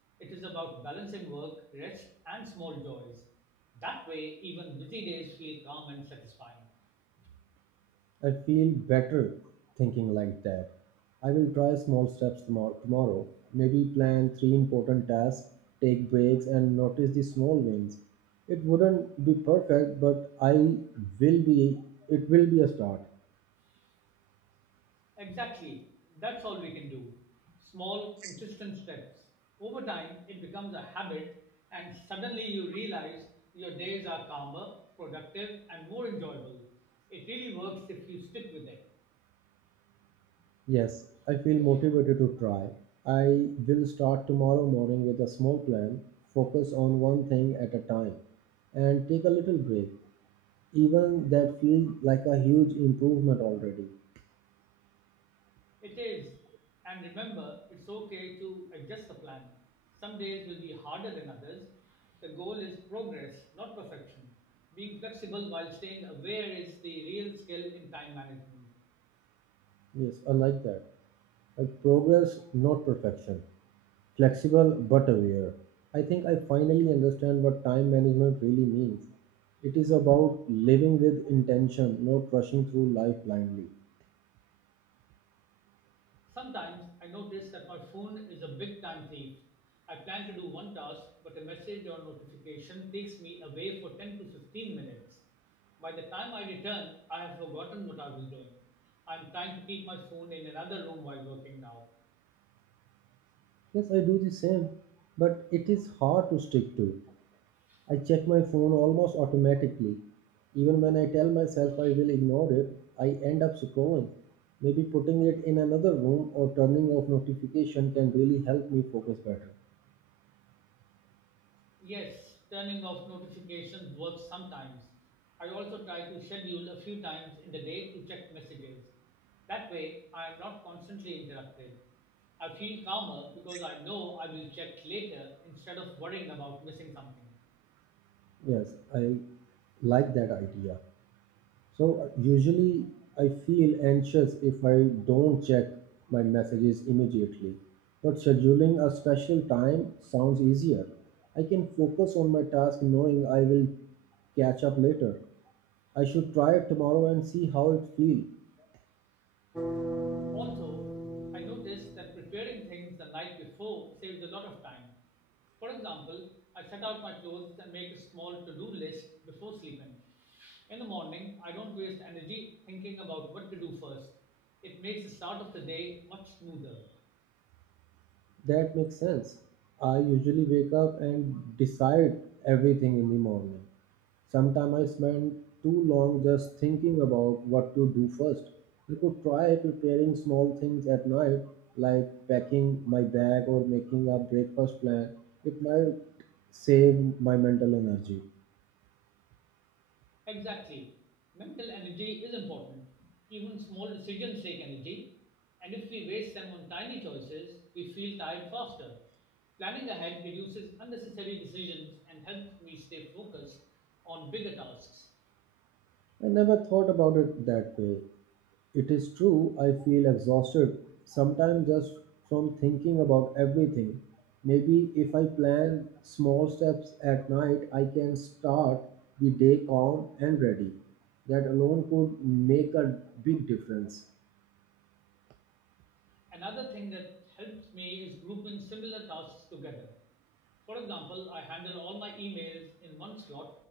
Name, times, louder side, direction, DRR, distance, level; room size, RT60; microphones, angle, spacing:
voice 1, 0.2-3.2 3.8-6.7 25.2-25.8 26.1-27.1 27.6-29.3 29.6-31.3 31.7-33.3 33.5-34.7 35.0-36.6 37.1-38.8 55.8-56.3 56.8-59.5 60.0-61.6 61.9-64.3 64.7-68.7 86.3-89.3 89.9-95.2 95.8-98.6 99.1-101.8 107.7-107.8 111.8-111.9 121.8-124.9 125.4-128.8 129.5-131.8 132.4-137.3 160.3-160.8 161.3-164.9 165.6-166.2 166.5-174.1 174.6-176.9 200.3-200.9 201.3-202.9 203.3-205.0 205.6-208.9 209.6-213.6 214.0-215.1 236.3-239.9 240.7-243.5, right 1 dB, 20° right, -1 dB, 3.3 m, -42 dB
voice 2, 8.2-9.3 9.8-10.7 11.2-13.3 13.5-15.4 15.8-17.9 18.5-21.8 22.1-23.0 40.7-41.0 41.3-42.7 43.1-46.0 46.4-48.2 48.7-49.9 50.7-53.9 69.9-70.8 71.6-73.4 74.2-75.5 75.9-79.0 79.6-83.7 103.7-104.7 105.2-107.0 107.9-110.0 110.5-112.7 113.0-114.1 114.6-119.5 138.4-139.2 139.8-140.8 141.7-142.9 143.2-145.7 146.1-147.6 148.0-150.9 151.4-153.8 154.4-155.2 156.0-158.3 178.4-179.4 179.8-183.6 184.3-185.4 185.6-188.4 188.9-191.4 191.8-195.1 195.4-196.0 196.5-198.2 216.2-218.0 218.7-220.8 221.1-221.9 222.3-224.0 224.4-228.8 229.2-230.7 231.3-233.0 233.2-234.0, right 13 dB, 55° right, 13 dB, 0.4 m, -26 dB
sound 1, 159.5-162.6, right 1 dB, 5° right, 0.9 m, -37 dB
6.2 x 4.9 x 6.6 m, 0.65 s
figure-of-eight pair, 65°, 9 cm